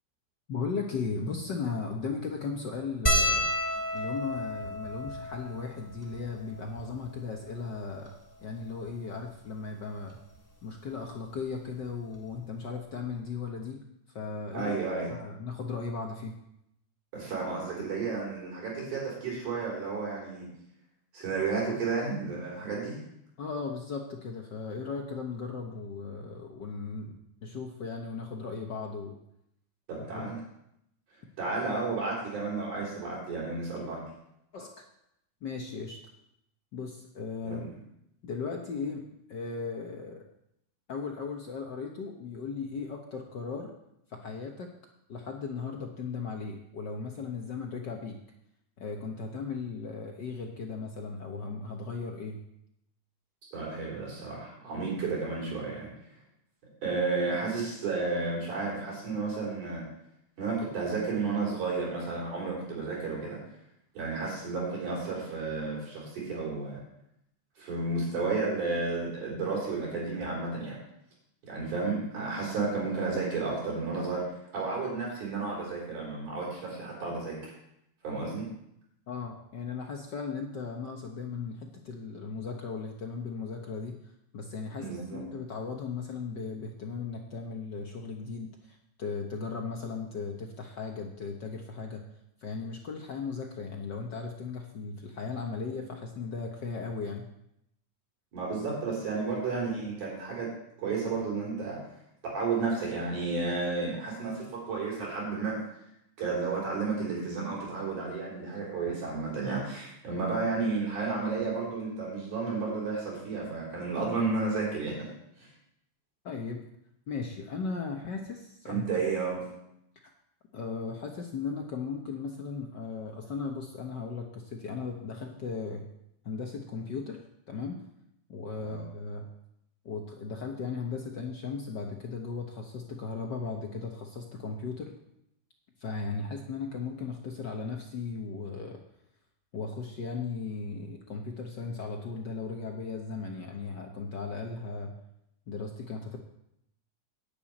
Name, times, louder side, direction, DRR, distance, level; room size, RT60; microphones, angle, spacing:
voice 1, 0.5-3.6 3.9-8.1 8.4-10.2 10.6-13.8 14.1-14.8 15.1-16.4 23.4-29.2 30.0-30.3 34.5-34.8 35.4-36.0 36.7-37.6 38.2-39.0 39.3-40.2 40.9-43.7 44.1-44.7 45.1-48.2 48.8-52.4 79.1-83.9 84.3-92.0 92.4-97.2 116.2-116.7 117.1-118.8 120.5-125.8 126.2-127.2 127.5-127.8 128.3-129.3 129.8-134.9 135.8-138.8 139.5-144.9 145.5-146.2, left 4 dB, 70° left, 2 dB, 1.0 m, -37 dB
sound 1, 3.0-7.7 8.4-8.5 8.7-8.9 10.1-10.4 11.8-11.9 12.2-12.3, equal, 5° left, 1.6 m, -31 dB
voice 2, 14.5-15.1 17.1-20.5 21.1-23.0 29.9-30.4 31.4-34.0 37.4-37.7 53.4-55.9 56.8-59.8 60.4-63.4 63.9-66.8 67.6-70.8 71.4-77.5 78.0-78.5 84.8-85.2 98.3-100.5 100.8-101.8 102.3-105.6 106.2-115.1 115.4-115.5 118.7-119.5 128.6-128.8, right 4 dB, 85° right, -6 dB, 5.4 m, -32 dB
10.0 x 7.0 x 8.6 m, 0.78 s
omnidirectional pair, 3.4 m